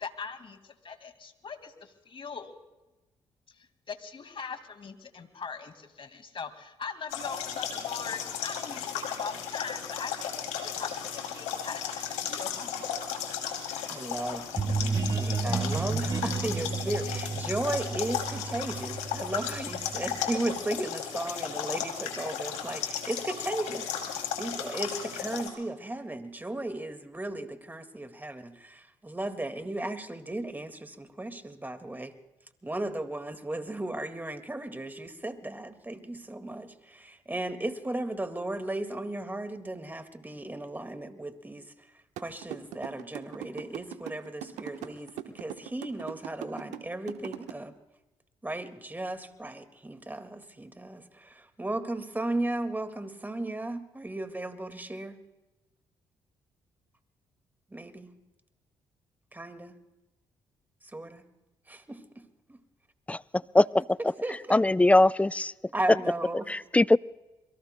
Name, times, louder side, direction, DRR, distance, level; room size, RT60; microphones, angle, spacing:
voice 1, 0.0-2.6 3.6-12.9, left 5 dB, 45° left, 8 dB, 2.0 m, -41 dB
sound 1, 7.1-25.5, left 8 dB, 80° left, 2.7 m, -35 dB
voice 2, 13.9-32.1 32.6-47.8 48.4-55.2 57.7-58.1 59.3-59.8 60.8-61.2 61.7-62.6 64.0-64.6 65.7-66.5, right 1 dB, 15° right, 9 dB, 2.0 m, -36 dB
sound 2, 14.5-20.2, right 4 dB, 30° right, 3.0 m, -32 dB
sound 3, 42.2-47.5, right 12 dB, 80° right, 1.1 m, -39 dB
voice 3, 64.5-65.5 66.5-67.0, left 2 dB, 10° left, 19 dB, 0.4 m, -21 dB
27.0 x 23.0 x 2.2 m, 1.0 s
hypercardioid pair, 50°, 12 cm